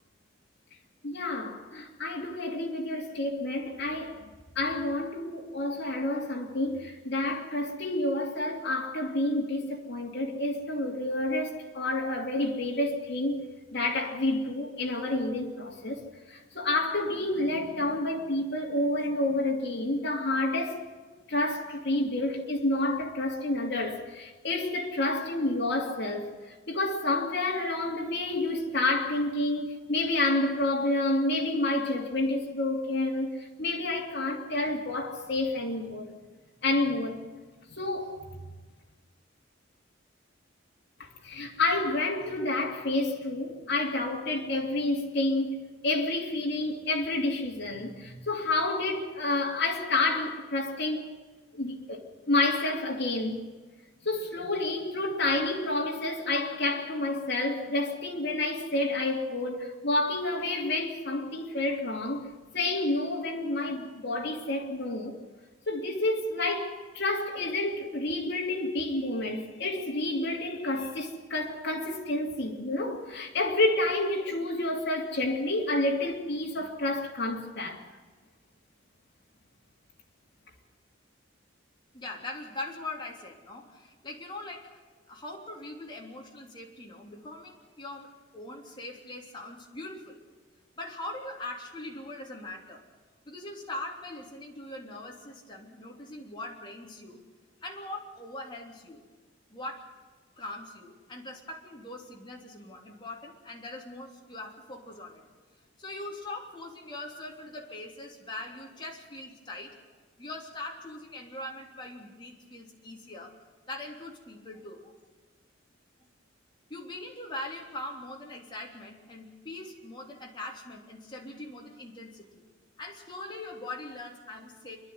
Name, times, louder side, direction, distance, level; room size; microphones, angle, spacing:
voice 1, 1.0-4.3 4.5-13.4 13.7-16.0 16.3-20.8 21.3-36.1 36.6-37.2 37.7-38.3 41.0-51.1 51.5-53.4 54.0-62.3 62.5-65.1 65.7-77.8, left 2 dB, 60° left, 2.8 m, -29 dB
voice 2, 81.9-84.7 85.1-90.2 90.8-92.8 93.2-97.2 97.6-99.0 99.5-99.9 100.4-105.2 105.8-109.8 110.2-113.3 113.7-114.9 116.7-122.4 122.8-124.8, left 2 dB, 25° left, 3.2 m, -41 dB
27.5 x 11.5 x 9.5 m
head